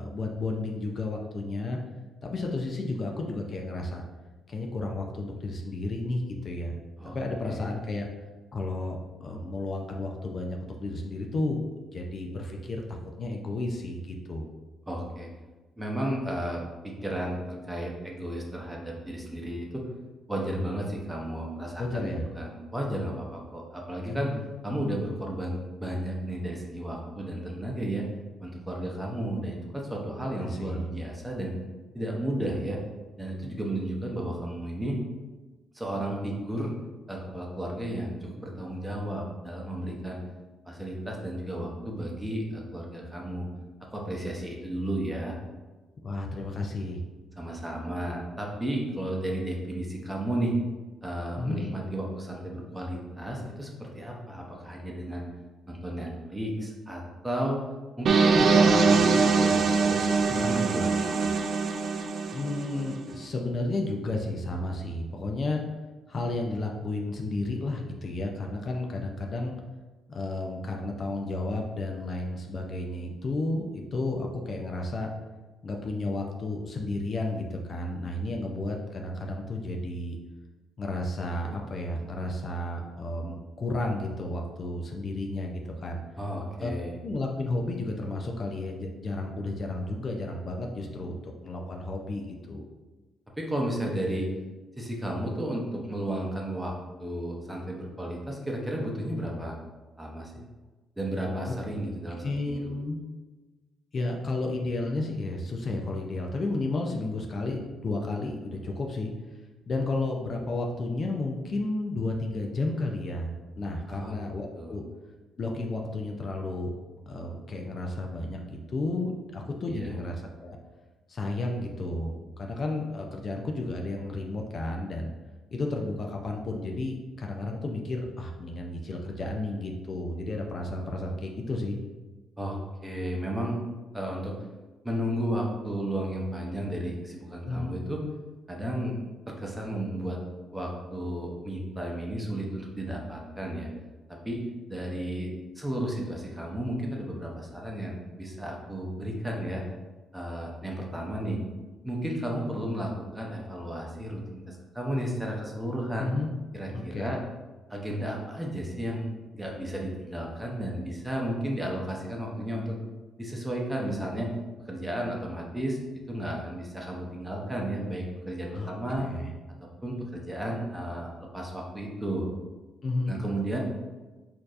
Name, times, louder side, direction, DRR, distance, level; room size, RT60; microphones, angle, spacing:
voice 1, 0.0-1.8 2.2-4.0 4.5-6.8 7.0-8.1 8.5-11.6 11.9-14.5 21.8-22.3 24.1-24.4 30.3-30.9 46.0-47.0 51.4-51.6 62.3-65.6 66.1-69.5 70.1-75.1 75.6-80.2 80.8-86.0 86.6-86.7 87.0-92.6 101.5-101.6 102.2-103.0 103.9-109.1 109.7-114.8 115.4-116.7 117.1-120.6 121.1-125.1 125.5-131.8 137.5-137.8 156.0-156.3 156.7-157.1 168.5-168.7 169.0-169.3 172.8-173.2, left 2 dB, 45° left, 1 dB, 0.4 m, -32 dB
voice 2, 14.9-15.3 15.8-19.8 20.3-24.3 24.6-28.1 28.4-31.6 31.9-32.8 33.2-35.0 35.7-36.7 37.1-40.2 40.7-43.5 43.9-45.4 47.4-50.5 51.0-55.2 55.7-57.6 58.0-61.3 86.2-87.0 93.4-94.3 94.8-96.7 97.0-99.6 100.0-100.4 101.0-102.7 113.9-114.2 114.6-114.8 119.7-119.9 132.4-133.6 133.9-134.3 134.8-138.0 138.5-139.0 139.3-140.2 140.5-143.7 144.1-144.4 144.7-145.3 145.6-149.6 150.1-151.4 151.8-156.1 156.5-157.2 157.7-162.8 163.2-164.3 164.7-165.8 166.1-169.1 169.6-172.3 173.1-173.6, right 1 dB, 10° right, -1 dB, 0.8 m, -33 dB
sound 1, 58.1-63.0, right 4 dB, 55° right, 0.3 m, -23 dB
4.4 x 2.7 x 2.5 m, 1.2 s
cardioid pair, 90°, 0 cm